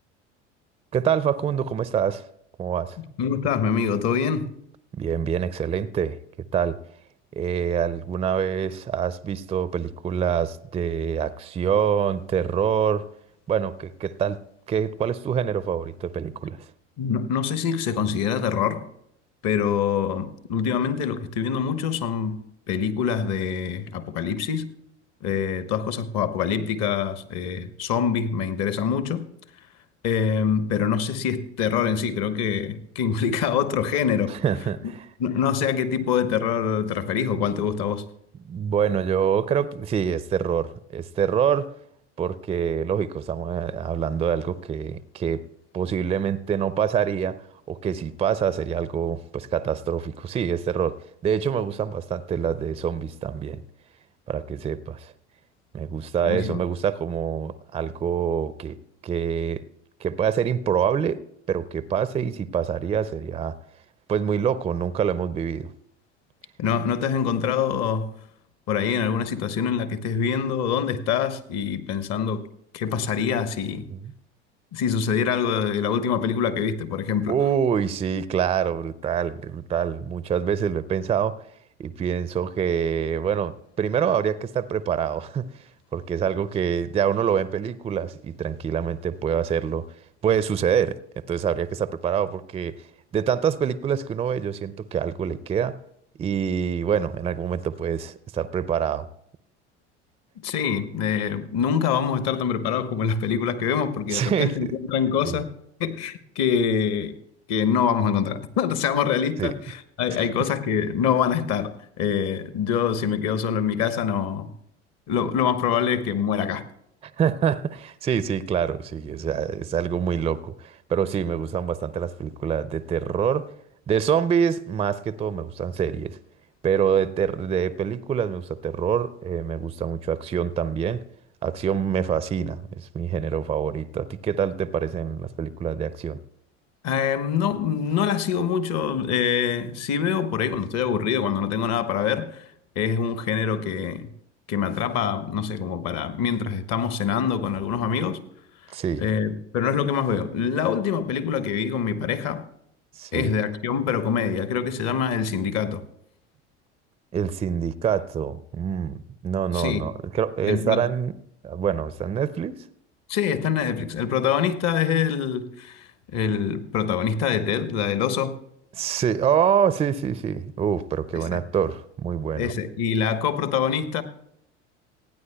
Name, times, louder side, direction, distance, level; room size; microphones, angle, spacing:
voice 1, 0.9-2.3 2.6-3.0 4.9-6.2 6.5-6.8 7.3-13.1 13.5-14.4 14.7-16.7 34.3-35.1 38.4-41.7 42.2-45.4 45.7-53.6 54.3-55.1 55.7-58.8 59.0-59.6 60.0-61.2 61.5-63.6 64.1-65.7 73.9-74.1 77.3-81.4 81.8-89.8 90.2-91.0 91.3-92.9 93.1-95.8 96.2-99.1 104.1-104.8 105.2-105.4 109.4-109.5 110.2-110.5 117.0-123.5 123.9-126.2 126.6-131.0 131.4-136.2 148.7-149.1 152.9-153.4 157.1-161.2 161.4-162.7 168.7-172.5, right 8 dB, 15° right, 0.5 m, -25 dB
voice 2, 3.2-4.5 17.0-18.9 19.4-22.4 22.7-24.7 25.2-29.3 30.0-34.3 35.2-38.0 56.2-56.6 66.6-68.1 68.7-72.5 72.7-73.9 74.7-77.3 100.4-105.5 105.8-107.1 107.5-109.5 110.0-114.5 115.1-116.6 136.8-142.4 142.8-144.1 144.5-148.2 149.0-152.4 153.1-155.8 159.5-159.9 160.4-160.8 163.1-168.4 171.3-171.4 172.4-174.0, left 7 dB, 45° left, 1.1 m, -25 dB
27.5 x 9.5 x 2.3 m
figure-of-eight pair, 70°, 35 cm